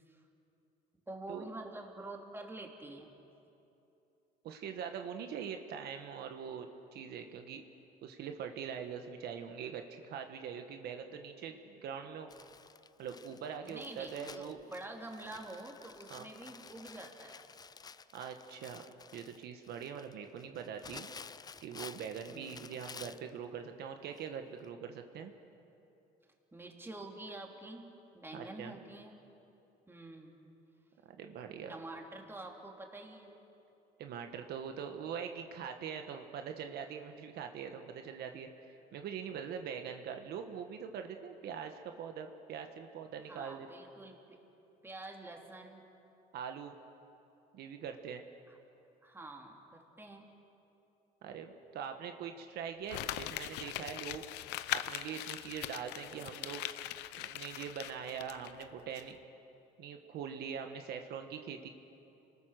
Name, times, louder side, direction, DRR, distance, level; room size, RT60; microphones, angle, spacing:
voice 1, 1.1-3.1 13.6-17.4 22.3-22.7 26.5-27.9 28.1-29.2 29.9-30.3 31.7-33.3 43.3-44.4 44.8-45.8 48.5-48.6 49.0-50.3, right 2 dB, 15° right, 1 dB, 3.1 m, -47 dB
voice 2, 4.4-7.7 8.0-12.3 13.0-14.6 16.1-16.3 18.1-18.8 19.1-21.1 21.6-25.3 28.3-28.7 31.0-31.8 34.0-43.7 46.3-46.7 47.5-48.2 51.2-54.2 54.7-56.6 57.2-59.2 59.8-61.7, right 7 dB, 70° right, 5 dB, 1.4 m, -43 dB
Crumpling crinkling, 12.3-23.3 24.2-24.3 24.6-24.7, left 5 dB, 25° left, 0.5 m, -52 dB
Crumpling crinkling 2, 52.9-58.6 58.9-59.0, left 14 dB, 90° left, 0.7 m, -41 dB
29.5 x 20.0 x 6.6 m, 2.9 s
cardioid pair, 110°, 17 cm